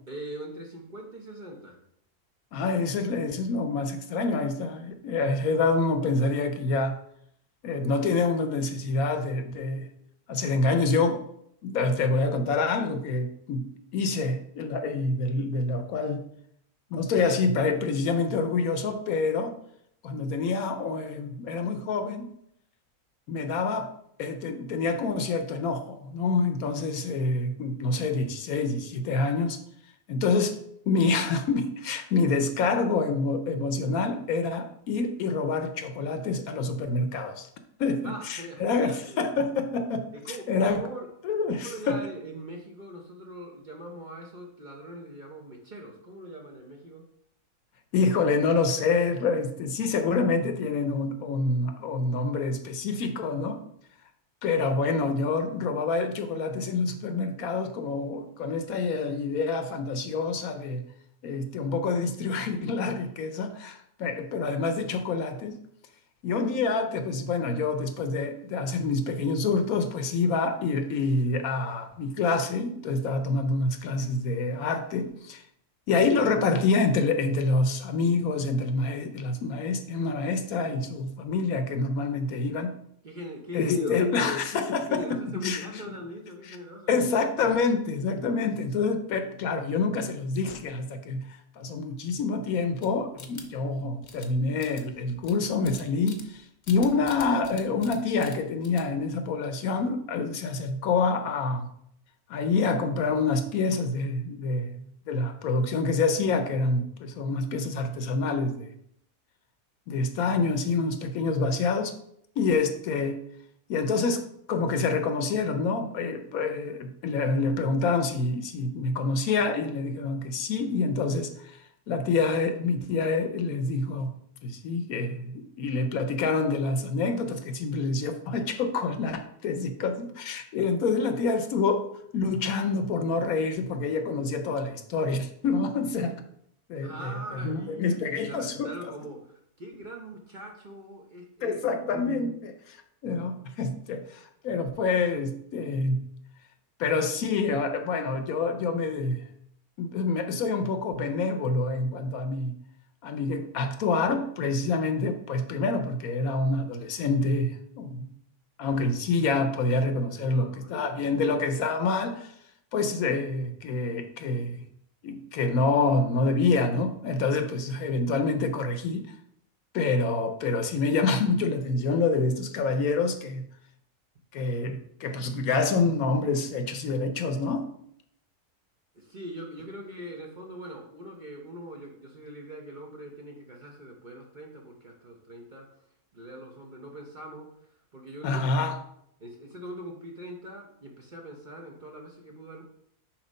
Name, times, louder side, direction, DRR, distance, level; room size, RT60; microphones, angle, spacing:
voice 1, 0.1-1.8 38.0-39.2 40.1-41.1 41.5-47.0 83.0-84.1 84.9-86.9 136.8-142.1 160.1-161.1 166.2-166.5 178.9-185.7 186.1-187.5 187.9-188.5 189.2-192.6, right 1 dB, 40° right, 0 dB, 0.9 m, -42 dB
voice 2, 2.5-7.0 7.6-9.9 10.3-11.2 11.6-13.7 13.9-16.2 16.9-19.5 20.0-22.3 23.3-23.9 24.2-29.6 30.1-30.6 30.9-37.5 37.8-40.8 41.2-42.0 47.9-53.6 54.4-60.8 61.2-65.6 66.2-75.4 75.9-82.8 83.5-85.8 86.9-91.2 91.6-101.7 102.3-108.7 109.9-111.9 112.4-113.2 113.7-114.2 114.5-121.6 121.9-124.1 124.4-131.9 132.1-136.1 136.7-137.1 137.4-138.7 141.4-142.8 143.0-146.0 146.8-149.2 149.8-152.5 153.0-158.1 158.6-162.3 162.7-164.6 165.0-169.1 169.7-173.4 174.3-177.7 188.2-188.8, left 3 dB, 75° left, 8 dB, 1.1 m, -27 dB
sound 1, 92.8-93.7 94.0-94.3 94.6-96.4 96.6-98.0 98.2-98.4 98.6-99.0, left 5 dB, 55° left, 0.9 m, -45 dB
7.3 x 3.1 x 5.2 m, 0.70 s
omnidirectional pair, 1.6 m